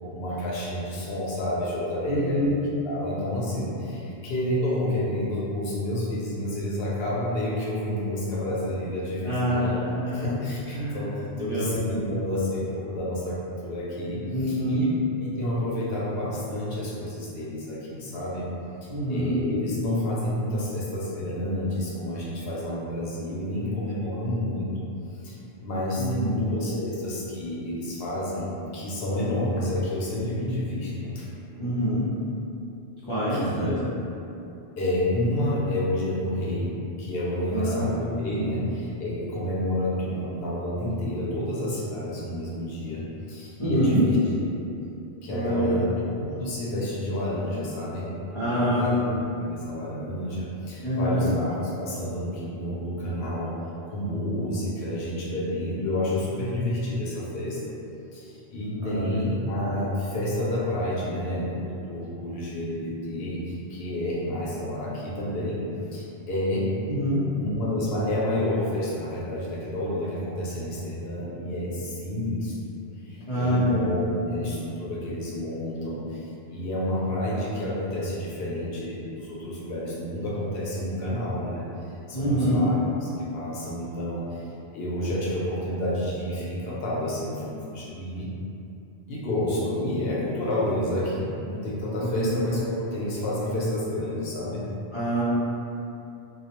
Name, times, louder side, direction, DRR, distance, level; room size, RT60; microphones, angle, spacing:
voice 1, 0.1-2.6 2.9-14.8 15.2-18.5 18.8-24.7 25.1-31.3 33.3-33.7 34.8-43.0 43.3-44.5 45.2-49.0 49.4-53.5 53.9-57.6 58.1-65.6 65.9-66.7 67.3-72.6 73.0-81.7 82.1-82.8 83.0-84.5 84.7-88.3 89.1-94.6, left 1 dB, 70° left, -6 dB, 0.8 m, -29 dB
voice 2, 2.1-2.5 9.2-10.3 10.7-11.1 11.4-11.9 14.3-14.9 18.9-19.3 26.0-26.5 31.6-32.1 33.0-33.7 37.5-37.9 38.3-38.6 43.6-44.0 45.3-45.8 48.3-49.2 50.8-51.3 58.8-59.3 66.9-67.2 73.3-74.2 82.1-82.6 92.0-92.4 94.9-95.2, equal, 35° left, -14 dB, 0.6 m, -26 dB
2.3 x 2.1 x 2.9 m, 2.7 s
omnidirectional pair, 1.1 m